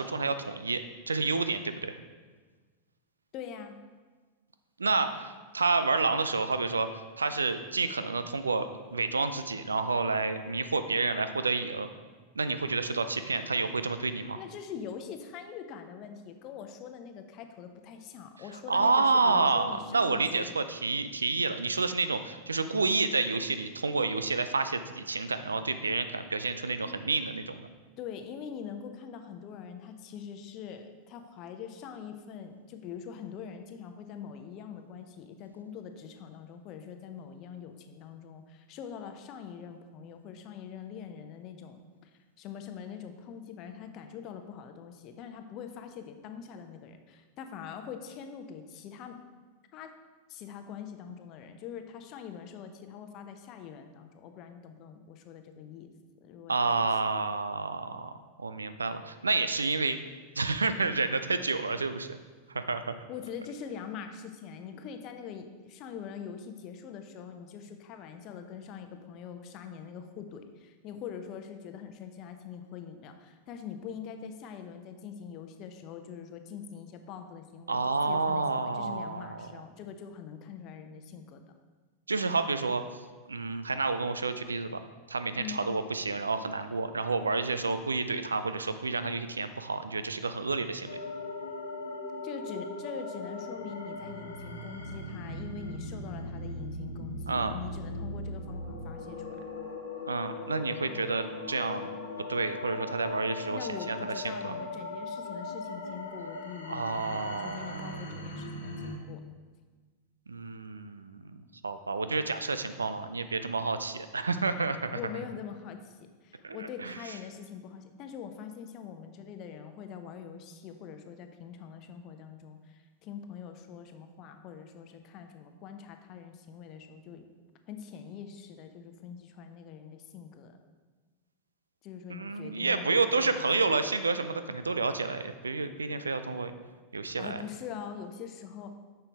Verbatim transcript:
中餐要统一，这是优点，对不对？对呀。那他玩狼的时候，好比说他是尽可能的通过伪装自己，然后来迷惑别人，来获得赢，那你会觉得受到欺骗，他以后会这么对你吗？那这是游戏参与感的问题，跟我说的那个开头的不太像。我说的那个是，比如说你哦，那我理解上一错题题意了。你说的是那种，就是故意在游戏里通过游戏来发泄自己情感，然后对别人感表现出那种很 mean 的那种的。对，因为你能够看到很多人，他其实是他怀着上一份，就比如说很多人经常会在某一样的关系，在工作的职场当中，或者说在某一样友情当中，受到了上一任朋友或者上一任恋人的那种什么什么那种抨击，反正他感受到了不好的东西，但是他不会发泄给当下的那个人，他反而会迁怒给其他他其他关系当中的人，就是他上一轮受的气，他会发在下一轮当中。我不知道你懂不懂我说的这个意思？如果你理解。啊，我明白了，那也是因为忍得太久了，是不是？我觉得这是两码事情啊。你可以在那个上一轮游戏结束的时候，你就是开玩笑的跟上一个朋友杀你那个互怼，你或者说是觉得很生气啊，请你喝饮料，但是你不应该在下一轮在进行游戏的时候，就是说进行一些报复的行为、泄愤的行为，这是两码事哦。这个就很能看出来人的性格的。就是好比说，嗯，还拿我跟我室友举例子吧，他每天吵得我不行，然后很难过，然后我玩游戏的时候故意怼他，或者说故意让他运气体验不好，你觉得这是一个很恶劣的行为吗？这个只这个只能说明你在隐形攻击他，因为你受到了他的隐形攻击，嗯、你只能通过这个方法发泄出来。嗯，那你会觉得这样不对，或者说他在玩的时候显现他的性格？那我不知道你们整件事情的事情经过，我不予置评，除非你告诉我整件事情的经过。嗯，好吧，我就是假设情况嘛，你也别这么好奇。我没有这么好奇。我对他人的事情不好奇，但是我发现像我们之类的人会在玩游戏，或者说在平常的生活当中，听朋友说什么话，或者说是看什么观察他人行为的时候，就很潜意识的，就是分析出来那个人的性格。就是说，你决定。你也不用都是朋友了，性格什么的肯定都了解了，也不用不一定非要通过游戏来。哦，不是啊，有些时候。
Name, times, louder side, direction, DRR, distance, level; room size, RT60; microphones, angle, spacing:
voice 1, 0.0-2.0 4.8-6.9 7.2-11.9 12.4-14.4 18.7-27.7 56.5-58.1 58.4-60.0 60.4-62.2 62.5-62.9 77.7-79.5 82.1-82.8 83.3-84.8 85.1-91.0 97.3-97.6 100.1-101.9 102.2-104.5 106.7-107.9 110.3-115.0 116.4-117.0 132.1-136.5 136.9-137.4, right 3 dB, 75° right, 11 dB, 0.4 m, -29 dB
voice 2, 3.3-3.8 14.4-20.5 28.0-42.1 42.4-49.2 49.7-49.9 50.3-55.9 56.2-56.9 63.1-81.4 85.4-85.7 92.2-99.4 103.5-109.2 114.9-127.2 127.7-130.6 131.8-133.7 137.0-138.8, left 7 dB, 40° left, 7 dB, 0.8 m, -43 dB
sound 1, 90.9-109.0, left 2 dB, 70° left, 1.3 m, -39 dB
9.8 x 6.8 x 3.4 m, 1.4 s
figure-of-eight pair, 90°, 0 cm